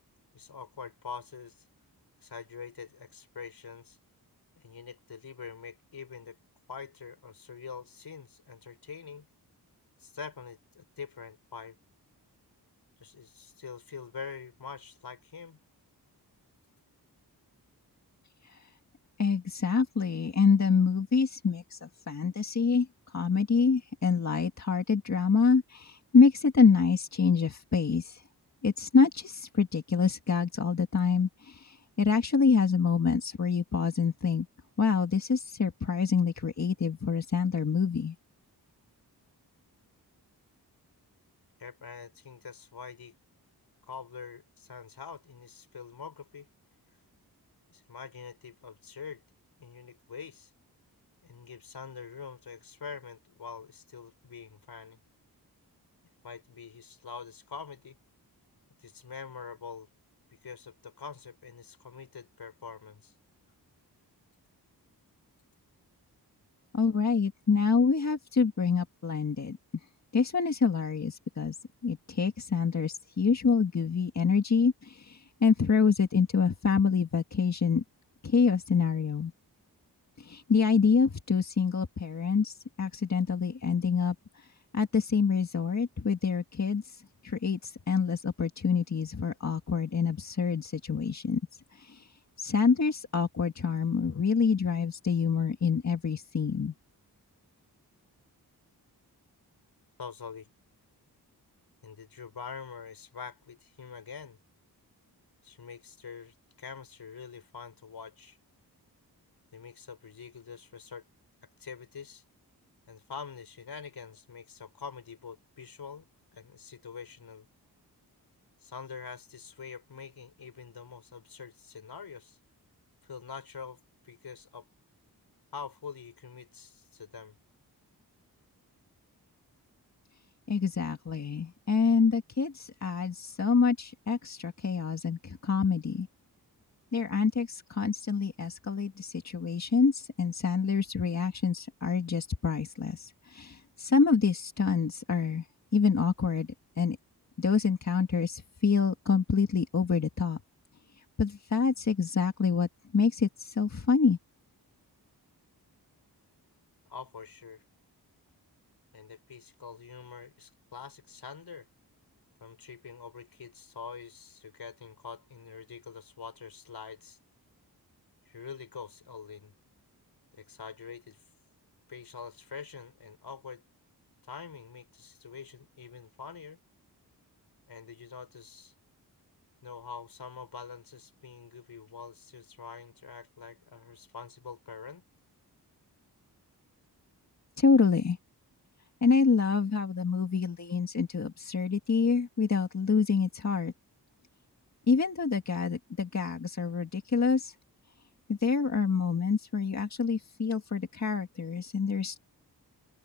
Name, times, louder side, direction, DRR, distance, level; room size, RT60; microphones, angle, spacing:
voice 1, 0.3-1.6 2.2-4.0 4.6-6.4 6.7-9.3 10.0-11.8 13.0-15.6 41.6-43.1 43.9-46.5 47.7-49.2 49.6-50.5 51.2-55.0 56.2-58.0 58.8-59.9 60.3-63.1 100.0-100.5 101.8-104.4 105.4-108.4 109.5-111.0 111.6-112.2 112.9-117.5 118.6-122.4 123.0-123.8 124.0-124.6 125.5-127.4 156.9-157.6 158.9-161.7 162.4-167.2 168.3-169.5 170.3-171.2 171.9-173.6 174.3-176.6 177.7-178.7 179.6-185.0, left 6 dB, 70° left, 5.9 m, -45 dB
voice 2, 19.2-22.9 23.1-28.2 28.6-34.5 34.8-38.2 66.7-69.6 70.1-71.6 71.8-77.8 78.2-79.3 80.2-84.5 84.7-91.4 91.7-92.1 92.4-96.7 130.5-136.1 136.9-145.5 145.7-146.5 146.8-147.0 147.4-150.4 151.2-152.7 152.9-154.2 187.6-188.2 189.0-193.7 194.9-197.5 198.3-202.2, left 5 dB, 40° left, 1.9 m, -26 dB
open air
wide cardioid pair, 175°, 40 cm